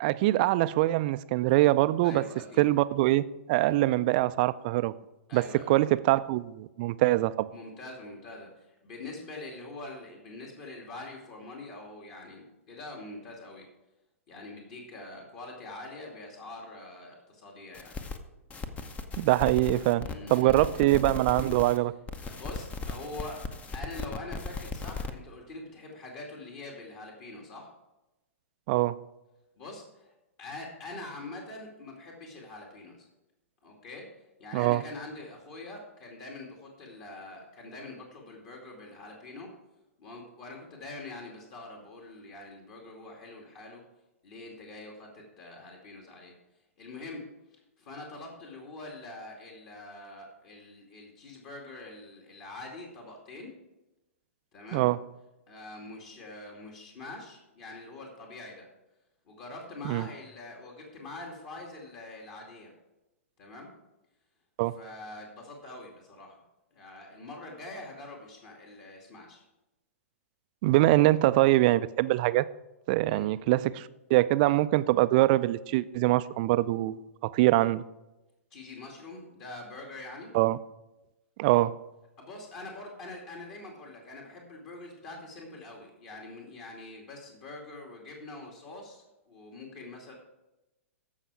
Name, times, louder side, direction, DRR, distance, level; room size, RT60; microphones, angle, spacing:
voice 1, 0.0-2.2 2.6-3.2 3.5-4.9 5.3-7.5 19.2-21.9 28.7-28.9 34.5-34.8 54.7-55.0 59.8-60.1 64.6-64.8 70.6-72.5 72.9-77.8 80.3-80.6 81.4-81.8, right 17 dB, 40° right, 15 dB, 0.4 m, -24 dB
voice 2, 2.0-2.6 5.3-5.8 7.5-13.6 14.3-18.0 20.0-20.7 22.3-27.7 29.6-33.0 33.6-34.1 34.4-39.5 40.0-43.8 44.2-46.3 46.8-47.2 47.5-53.5 54.5-54.8 55.5-58.7 59.3-62.7 63.4-63.7 64.7-66.4 66.7-69.4 73.0-73.3 78.5-80.3 82.2-90.1, left 2 dB, 40° left, -1 dB, 2.4 m, -44 dB
sound 1, 17.7-18.2 18.5-21.8 22.1-25.1, left 4 dB, 20° left, 0.8 m, -37 dB
15.0 x 5.6 x 4.8 m, 0.97 s
figure-of-eight pair, 110°, 8 cm